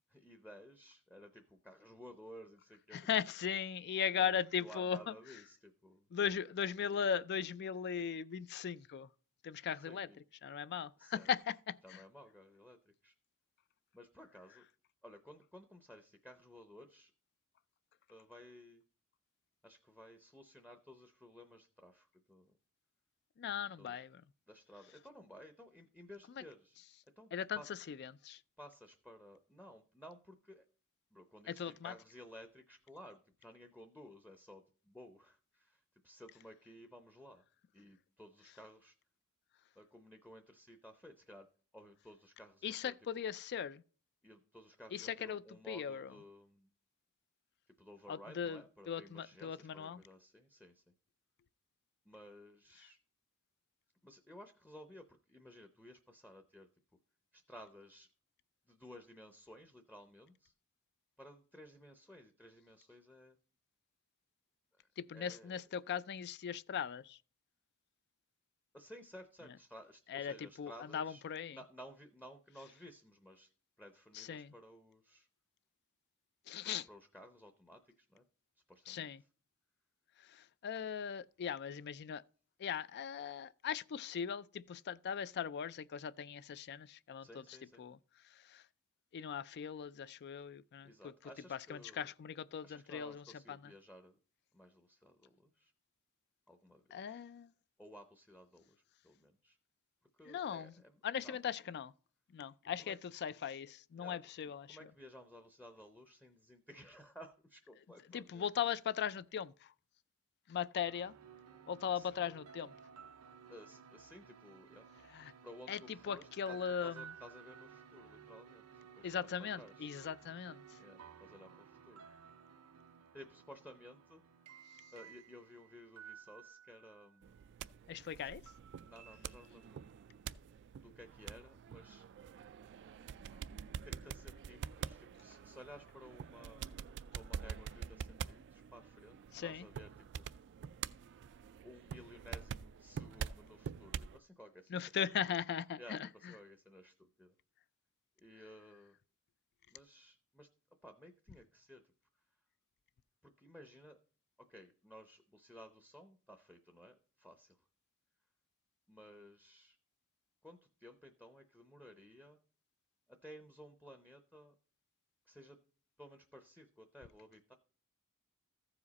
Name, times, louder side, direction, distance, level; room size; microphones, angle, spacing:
voice 1, 0.1-3.1 4.1-6.1 9.8-10.2 11.0-11.3 11.8-12.8 13.0-13.1 13.9-14.6 15.0-17.1 18.1-18.8 19.6-22.5 23.8-24.0 24.5-26.8 27.2-27.3 27.5-27.7 28.6-30.7 31.1-37.4 37.7-38.9 39.8-41.5 41.7-43.0 44.2-46.7 47.8-50.8 52.0-53.0 54.0-56.7 57.3-58.1 58.7-60.5 61.2-63.4 65.1-65.6 68.7-71.2 71.5-73.5 73.8-75.3 76.6-78.2 78.7-79.1 87.2-87.8 90.8-92.1 92.6-94.2 94.5-95.7 96.5-97.2 97.8-99.6 100.1-101.4 102.8-103.0 104.0-104.2 104.4-108.5 111.9-112.1 113.5-114.9 115.4-116.6 116.8-119.9 120.8-122.0 123.1-124.2 124.9-127.3 128.2-128.3 128.9-129.8 130.8-132.1 133.8-136.7 137.1-140.4 141.6-145.0 145.8-147.3 148.2-149.0 149.7-150.5 150.8-151.8 153.2-154.0 154.4-157.6 158.9-159.8 160.4-162.4 163.1-164.5 165.3-165.6 166.0-167.5, equal, 5° left, 0.6 m, -56 dB
voice 2, 2.9-5.1 6.1-9.1 9.4-10.1 10.4-12.0 23.4-24.2 27.3-28.4 31.5-31.9 42.6-43.8 44.9-46.1 48.1-50.0 65.0-67.2 70.1-71.6 74.1-74.5 76.5-76.9 78.9-79.2 80.2-82.2 82.6-87.4 87.8-88.0 88.3-88.6 89.1-91.1 91.5-93.7 96.9-97.5 100.3-100.7 101.0-101.9 102.3-104.8 108.1-109.7 110.5-111.1 111.7-112.7 115.1-115.3 115.7-117.1 119.0-120.8 127.9-128.4 139.3-139.7 144.7-146.1, left 8 dB, 50° left, 0.3 m, -39 dB
sound 1, 110.8-127.5 128.5-130.1, right 7 dB, 90° right, 0.6 m, -57 dB
sound 2, 127.2-144.2, right 7 dB, 55° right, 0.3 m, -46 dB
14.5 x 5.0 x 4.1 m
head